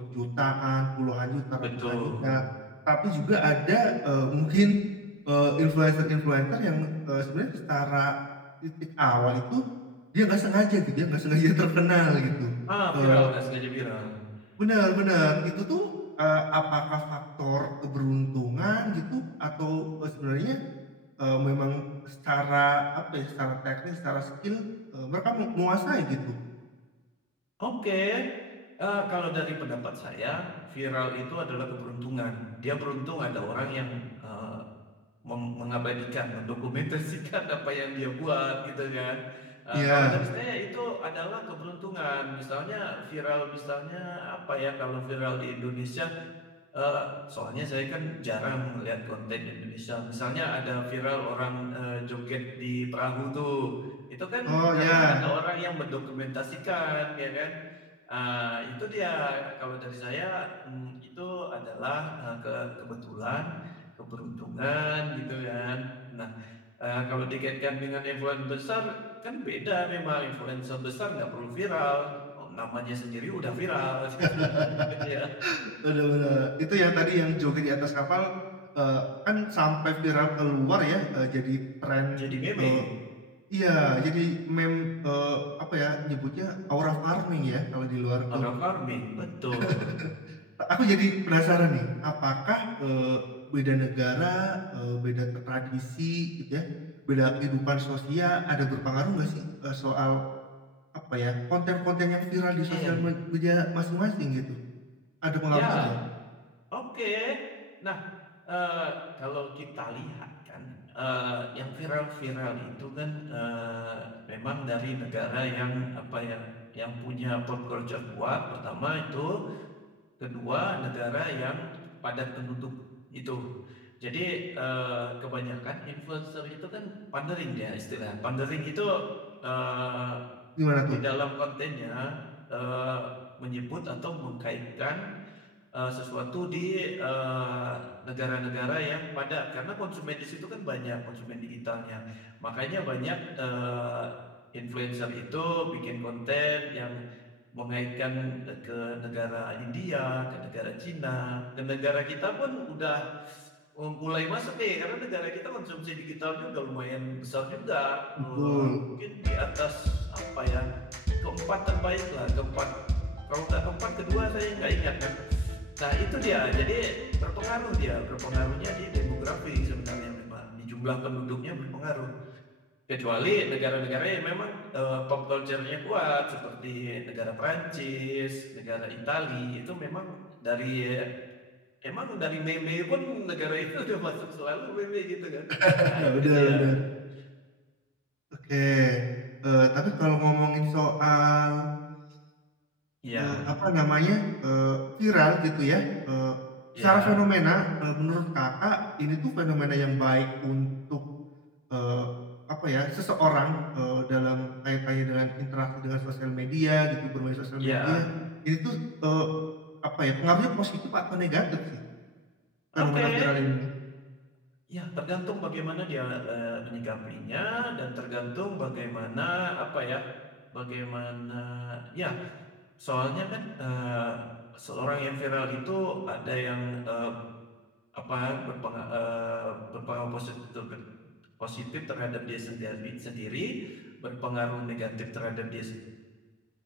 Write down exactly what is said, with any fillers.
Jutaan, puluhan juta, ratusan juta. Betul. Tapi juga ada, eee, mungkin, eee, influencer-influencer yang, eee, sebenarnya secara titik awal itu dia nggak sengaja gitu ya, nggak sengaja terkenal gitu. Ah, viral, Eee nggak sengaja viral. Bener bener, itu tuh, eee, apakah faktor keberuntungan gitu atau, eee, sebenarnya, eee, memang secara apa ya, secara teknis, secara skill, eee, mereka mu menguasai gitu? Oke, eee, kalau dari pendapat saya, viral itu adalah keberuntungan. Dia beruntung ada orang yang, eee, mem mengabadikan, mendokumentasikan apa yang dia buat gitu kan. Eee, kalau dari Iya. saya itu adalah keberuntungan. Misalnya viral misalnya apa ya, kalau viral di Indonesia, eee, soalnya saya kan jarang melihat konten Indonesia. Misalnya ada viral orang, eee, joget di perahu tuh, itu kan Oh, karena ada ya. orang yang mendokumentasikan ya kan. Ah, itu dia, kalau dari saya, mmm, itu adalah, eee, ke kebetulan, keberuntungan gitu kan. Nah, eee, kalau dikaitkan dengan influencer besar, kan beda memang, influencer besar nggak perlu viral, oh namanya sendiri udah viral gitu ya. Bener bener. Itu yang tadi yang joget di atas kapal, eee, kan sampai viral keluar ya, eee, jadi tren, Jadi eee meme. iya, jadi meme, eee, apa ya, nyebutnya aura farming ya kalau di luar tuh. Aura farming, betul. Aku jadi penasaran nih, apakah, eee, beda negara, eee, beda tradisi gitu ya, beda kehidupan sosial ada berpengaruh nggak sih, eee, soal apa ya, konten-konten yang viral di sosial med Mmm. media masing-masing gitu? Ada pengaruhnya Ya, nggak? oke. Nah, eee, kalau kita lihat kan, eee, yang viral-viral itu kan, eee, memang dari negara yang apa ya, yang punya pop culture kuat pertama itu, kedua negara yang padat penduduk, itu. Jadi, eee, kebanyakan influencer itu kan pandering ya istilahnya, pandering itu, eee, Gimana di tuh? dalam kontennya, eee, menyebut atau mengkaitkan, eee, sesuatu di, eee, negara-negara yang padat, karena konsumen di situ kan banyak, konsumen digitalnya. Makanya banyak, eee, influencer itu bikin konten yang mengaitkan, eee, ke negara India, ke negara Cina, ke negara kita pun udah, eee, mulai masuk nih, karena negara kita konsumsi digitalnya udah lumayan besar juga, eee, Betul. mungkin di atas apa ya, keempat terbaik lah, keempat, kalau nggak keempat, kedua saya nggak ingat kan. Nah itu dia, jadi berpengaruh dia, berpengaruhnya di demografi sebenarnya memang, di jumlah penduduknya berpengaruh. Kecuali negara-negara yang memang, eee, pop culture-nya kuat seperti negara Prancis, negara Italy, itu memang dari emang dari meme pun negara itu udah masuk selalu meme gitu kan. Nah itu Bener dia. bener. Oke, eee, tapi kalau ngomongin soal eee, Iya. apa namanya, eee, viral gitu ya, eee, secara Iya. fenomena, eee, menurut Kakak ini tuh fenomena yang baik untuk, eee, apa ya, seseorang, eee, dalam kait-kaitnya dengan interaksi dengan sosial media gitu, bermain sosial media, Iya. ini tuh, eee, apa ya, pengaruhnya positif atau negatif sih, Oke. fenomena viral ini? Ya tergantung bagaimana dia, eee, menyikapinya dan tergantung bagaimana apa ya, bagaimana ya, soalnya kan, eee, seorang yang viral itu ada yang, eee, apa, berpenga eee, berpengaruh positif ter positif terhadap dia sendiari sendiri, berpengaruh negatif terhadap dia sen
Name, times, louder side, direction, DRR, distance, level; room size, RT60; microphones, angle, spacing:
voice 1, 0.1-2.4 2.9-4.8 5.3-8.1 8.6-8.7 9.0-9.6 10.1-12.5 12.9-13.3 14.6-15.9 16.2-20.6 21.2-21.8 22.2-26.4 39.7-40.2 54.5-55.2 74.2-74.8 75.4-78.3 78.7-82.2 82.6-82.8 83.5-85.4 85.7-88.4 89.6-90.1 90.7-93.2 93.5-96.6 97.1-100.2 101.1-104.4 105.2-105.9 130.6-131.0 158.4-158.8 171.5-171.7 185.6-186.8 188.5-189.0 189.4-191.7 193.2-196.4 196.7-201.0 201.7-202.1 202.6-208.1 208.4-209.3 210.0-211.8 212.7-213.7, right 1 dB, 75° right, -2 dB, 2.9 m, -26 dB
voice 2, 1.6-2.4 12.7-14.2 27.6-28.3 28.8-34.6 35.2-46.3 46.7-53.7 54.1-57.6 58.1-63.5 64.0-68.9 69.2-75.3 82.1-82.9 88.3-90.0 102.7-103.0 105.5-106.0 106.7-107.4 107.8-108.0 108.5-110.2 110.5-110.7 110.9-119.7 120.2-121.7 122.0-122.7 123.1-123.5 124.0-129.1 129.4-130.2 130.9-132.2 132.5-133.1 133.4-135.2 135.7-144.1 144.5-147.0 147.5-153.4 153.7-160.7 161.2-162.7 163.3-172.1 172.9-181.1 181.8-185.5 185.9-186.6 193.0-193.5 196.7-197.2 207.6-208.0 212.8-213.3 214.7-220.1 220.5-222.3 222.8-224.2 224.5-227.2 228.1-230.8 231.4-235.7, left 1 dB, 30° left, -5 dB, 4.7 m, -33 dB
sound 1, 159.2-170.0, right 1 dB, 45° right, 2.3 m, -30 dB
29.5 x 15.5 x 2.9 m, 1.3 s
head